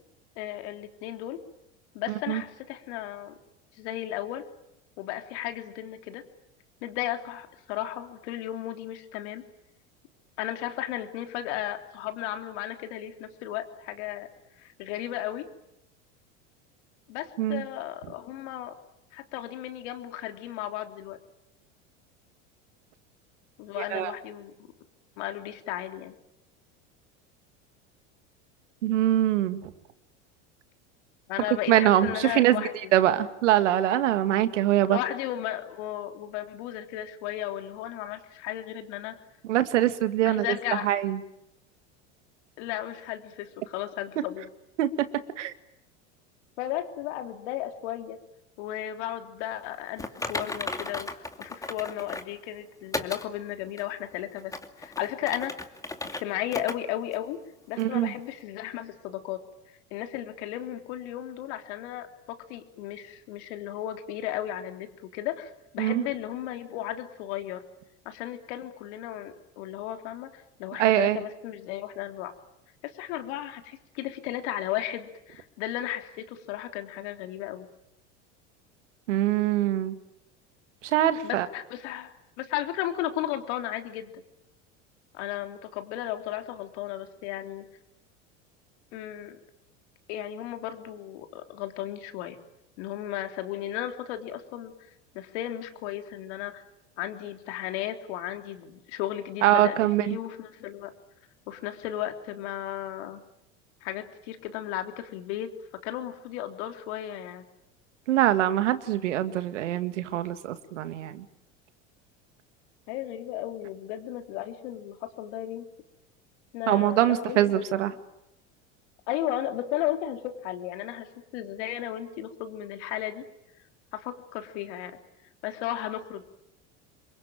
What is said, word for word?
آه الاتنين دول. بس انا مهم. حسيت احنا مش زي الاول، وبقى في حاجز بينا كده. متضايقه صح الصراحه، وطول اليوم مودي مش تمام. انا مش عارفه احنا الاتنين فجاه صحابنا عملوا معانا كده ليه في نفس الوقت، حاجه غريبه قوي. بس مم. آه، هما حتى واخدين مني جنب وخارجين مع بعض دلوقتي، وانا يا لوحدي وما قالوليش تعالي يعني. مم. انا فكك بقيت حاسه منهم، ان شوفي انا ناس لوحدي جديدة بقى. لا لا لا، انا معاكي اهو يا بطل. لوحدي وما- و- وبنبوزه كده شويه، واللي هو انا ما عملتش حاجه غير ان انا لابسة الاسود ليه وانا عايزه لسه ارجع. حي؟ لا مش هلبس اسود، خلاص هلبس ابيض. فبس بقى متضايقه شويه، وبقعد بقى أقلب في صورنا وكده، واشوف صورنا وقد ايه كانت العلاقه بينا جميله واحنا ثلاثه بس. على فكره انا اجتماعيه قوي قوي قوي، بس ما مم. بحبش الزحمه في الصداقات. الناس اللي بكلمهم كل يوم دول عشان انا طاقتي مش مش اللي هو كبيره قوي على النت وكده. بحب مم. اللي هم يبقوا عدد صغير عشان نتكلم كلنا ون- واللي هو فاهمه، لو احنا ايوه ثلاثه ايوه. بس مش زي واحنا اربعه. بس احنا اربعه هتحس كده في ثلاثه على واحد. ده اللي انا حسيته الصراحه، كان حاجه غريبه قوي. مم. مش بس عارفة. بس بس على فكره ممكن اكون غلطانه عادي جدا. انا متقبله لو طلعت غلطانه، بس يعني مم، يعني هم برضو غلطانين شوية ان هم سابوني. ان انا الفترة دي اصلا نفسيا مش كويسة، ان انا عندي امتحانات وعندي شغل جديد اه بدأت فيه، كملي. وفي نفس الوقت وفي نفس الوقت ما حاجات كتير كده ملعبكة في البيت، فكانوا المفروض يقدروا شوية يعني. لا لا، ما حدش بيقدر الايام دي خالص اصلا يعني. حاجة غريبة قوي، وبجد ما تزعليش من اللي حصل ده يا بنتي. هو احنا موضوع انا مستفز وانتي، بصراحة. ايوه انا بس انا وانتي هنشوف حل يعني. انا هشوف ازاي انا وانتي نخرج من الحالة دي، هفكر فيها يعني. بس هو هنخرج.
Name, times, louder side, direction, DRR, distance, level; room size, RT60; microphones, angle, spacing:
voice 1, 0.4-1.4 1.9-3.3 3.8-4.4 5.0-6.2 6.8-9.4 10.4-14.3 14.6-15.4 17.1-18.7 19.1-21.2 23.6-24.5 25.2-26.1 31.3-32.9 34.8-39.1 40.3-40.9 42.6-44.5 46.6-48.2 48.6-55.5 56.2-57.4 57.7-59.4 59.9-64.9 65.1-67.6 68.1-72.3 72.8-77.7 81.2-84.1 85.1-87.7 88.9-89.4 90.1-92.4 92.8-94.7 95.1-96.6 97.0-100.9 101.5-103.2 103.8-105.5 105.8-107.4 112.9-115.6 116.5-117.7 119.1-121.1 121.3-123.2 123.9-125.0 125.4-126.2, left 13 dB, 70° left, 6 dB, 3.5 m, -34 dB
voice 2, 23.8-24.1 28.8-29.7 31.7-35.0 39.4-41.2 44.8-44.9 45.4-45.5 57.8-58.1 65.8-66.1 70.8-71.2 79.1-80.0 80.8-81.5 99.4-100.2 108.1-111.3 116.7-117.9, right 13 dB, 85° right, 11 dB, 2.1 m, -24 dB
Typing, 50.0-52.3 52.9-53.3 53.8-53.9 54.4-56.2 56.5-56.8 57.1-57.2 57.8-57.9, left 2 dB, 10° left, 2.4 m, -35 dB
27.0 x 23.0 x 9.1 m, 0.85 s
hypercardioid pair, 100°, 35 cm